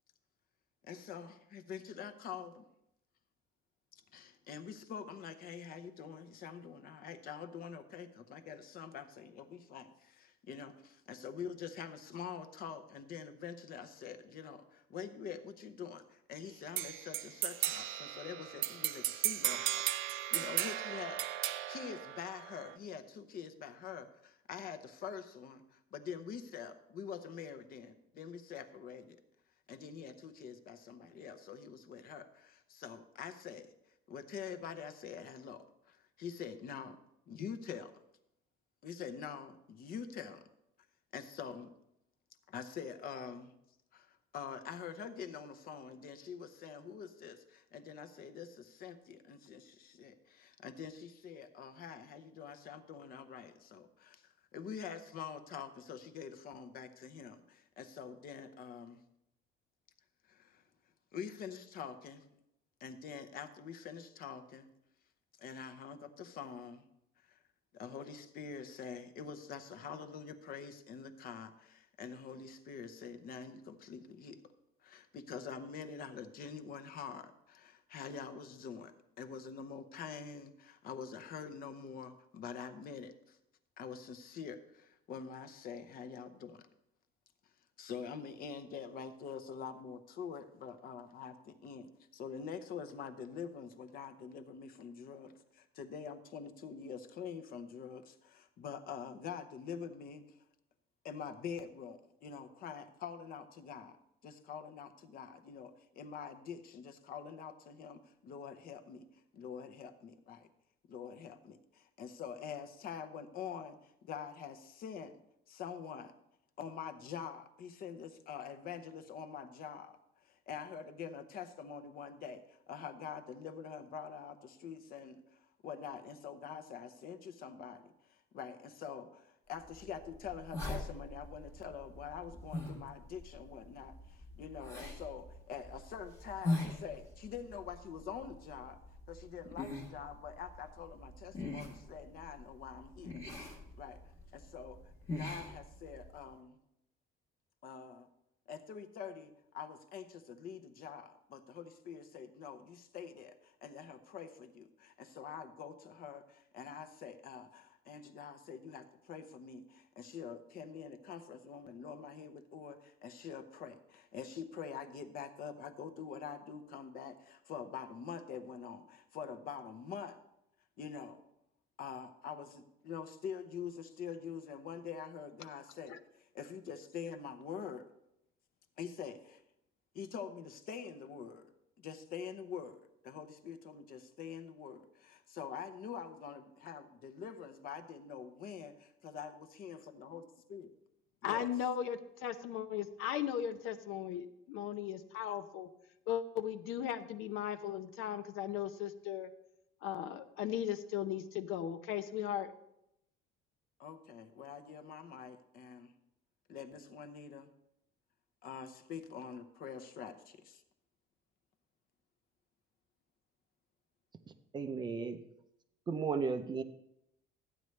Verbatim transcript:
And so eventually I called him. And we spoke. I'm like, hey, how you doing? He said, I'm doing all right. Y'all doing okay? Because I got a son back saying, yeah, we fine. You know, and so we were just having small talk. And then eventually I said, you know, where you at? What you doing? And he said, I'm at such and such house. And so that was it. He was at the female house, you know, which he had kids by her. He had two kids by her. I had the first one, but then we separated. We wasn't married then. Then we separated. And then he had two kids by somebody else. So he was with her. So I said, well, tell everybody I said hello. He said, no, you tell them. He said, no, you tell them. And so I said, um, uh, I heard her getting on the phone, and then she was saying, who is this? And then I said, this is Cynthia. And then she said, and then she said, oh, hi, how you doing? I said, I'm doing all right. So we had small talk, and so she gave the phone back to him. And so then um, we finished talking, and then after we finished talking, and I hung up the phone, the Holy Spirit said, it was, that's a hallelujah praise in the car. And the Holy Spirit said, now you're completely healed. Because I meant it out of genuine heart, how y'all was doing. It wasn't no more pain. I wasn't hurting no more, but I meant it. I was sincere when I say, how y'all doing? So I'm going to end that right there. There's a lot more to it, but uh, I have to end. So the next one is my deliverance, where God delivered me from drugs. Today I'm twenty-two years clean from drugs, but uh, God delivered me in my bedroom, you know, crying, calling out to God, just calling out to God, you know, in my addiction, just calling out to him, Lord, help me, Lord, help me, right? Lord, help me. And so as time went on, God has sent someone on my job. He sent this uh, evangelist on my job. And I heard again a testimony one day of how God delivered her and brought her out the streets and whatnot. And so God said, I sent you somebody, right? And so after she got through telling her testimony, I went to tell her what I was going through, my addiction and whatnot, you know. And so at a certain time, she said she didn't know why she was on the job, because she didn't like the job. But after I told her my testimony, she said, now I know why I'm here, right? And so God has said, um, uh, at three thirty, I was anxious to leave the job, but the Holy Spirit said, no, you stay there and let her pray for you. And so I go to her and I say, uh, Angie, God said, you have to pray for me. And she'll get me in the conference room and anoint my head with oil, and she'll pray. And she pray, I get back up, I go through what I do, come back. For about a month that went on. For about a month, you know, Uh, I was, you know, still using, still using. And one day I heard God say, if you just stay in my word, he said, he told me to stay in the word, just stay in the word. The Holy Spirit told me just stay in the word. So I knew I was going to have deliverance, but I didn't know when, because I was hearing from the Holy Spirit. I Yes. know your testimony is, I know your testimony is powerful, but we do have to be mindful of the time, because I know Sister uh, Anita still needs to go. Okay, sweetheart? Okay, well, I give my mic and let Miss Juanita uh, speak on the prayer strategies. Amen. Good morning again.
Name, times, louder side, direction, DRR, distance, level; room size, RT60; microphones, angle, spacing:
voice 1, 0.8-2.6 4.1-29.2 29.7-33.7 34.1-37.0 37.3-38.0 38.8-40.4 41.1-41.7 42.5-43.5 43.9-59.0 60.3-60.6 61.1-62.2 62.8-64.7 65.4-66.9 67.2-67.4 67.7-74.4 74.8-83.4 83.8-86.6 87.8-100.4 101.0-104.0 104.2-109.1 109.3-110.5 110.9-115.2 115.5-116.1 116.6-138.8 139.1-144.0 144.3-146.6 147.6-148.1 148.5-170.2 170.8-171.2 171.8-177.9 178.8-179.4 179.9-181.5 181.8-190.7 191.2-191.5 203.8-205.9 206.5-207.5 208.4-210.6, left 7 dB, 45° left, 8 dB, 0.8 m, -46 dB
sound 1, 16.8-22.7, right 13 dB, 70° right, 0.6 m, -36 dB
sound 2, 129.6-146.2, left 2 dB, 15° left, 1.3 m, -43 dB
voice 2, 191.2-195.7 196.1-199.3 199.8-202.5, left 10 dB, 80° left, 11 dB, 0.7 m, -37 dB
voice 3, 214.5-215.2 215.9-216.6, right 5 dB, 20° right, 9 dB, 0.5 m, -34 dB
13.5 x 9.3 x 3.2 m, 0.80 s
cardioid pair, 180°, 21 cm